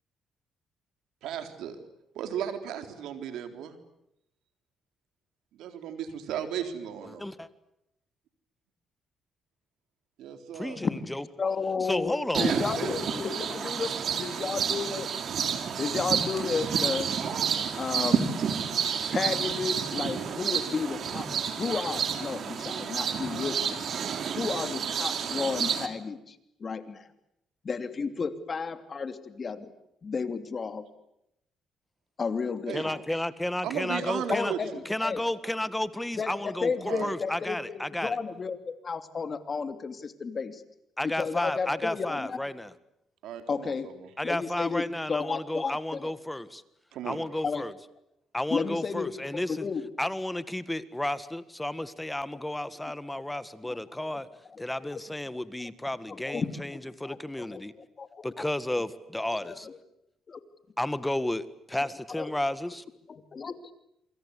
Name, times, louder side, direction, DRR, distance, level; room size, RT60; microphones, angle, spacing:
voice 1, 1.2-1.8 2.2-3.8 5.5-7.2 10.2-10.8 32.7-32.9 33.6-34.6 36.9-37.1 43.2-43.9 47.0-47.2, right 9 dB, 85° right, 8 dB, 3.9 m, -35 dB
voice 2, 7.0-7.5 10.5-11.2 11.8-12.6 32.7-34.5 34.8-38.2 41.0-42.7 44.2-46.6 47.0-47.7 48.3-49.6 50.0-54.3 54.6-57.7 58.2-59.7 60.8-62.8, left 1 dB, 10° left, 14 dB, 1.6 m, -32 dB
voice 3, 11.4-15.1 15.8-17.1 17.8-18.4 19.1-21.3 21.6-23.8 24.3-27.1 27.6-29.7 30.0-30.9 32.2-33.0 34.3-35.2 36.2-40.6 41.0-42.4 43.5-43.9 44.2-46.1 47.4-47.6 48.5-49.8 52.8-53.2 53.7-53.8 54.0-54.6 54.9-55.0 56.1-58.4 59.4-59.8 60.3-60.4 62.1-62.3 63.1-63.7, left 5 dB, 40° left, 10 dB, 2.8 m, -33 dB
sound 1, 12.3-25.9, right 7 dB, 60° right, 3.3 m, -30 dB
27.5 x 26.0 x 8.3 m, 0.81 s
cardioid pair, 90°, 0 cm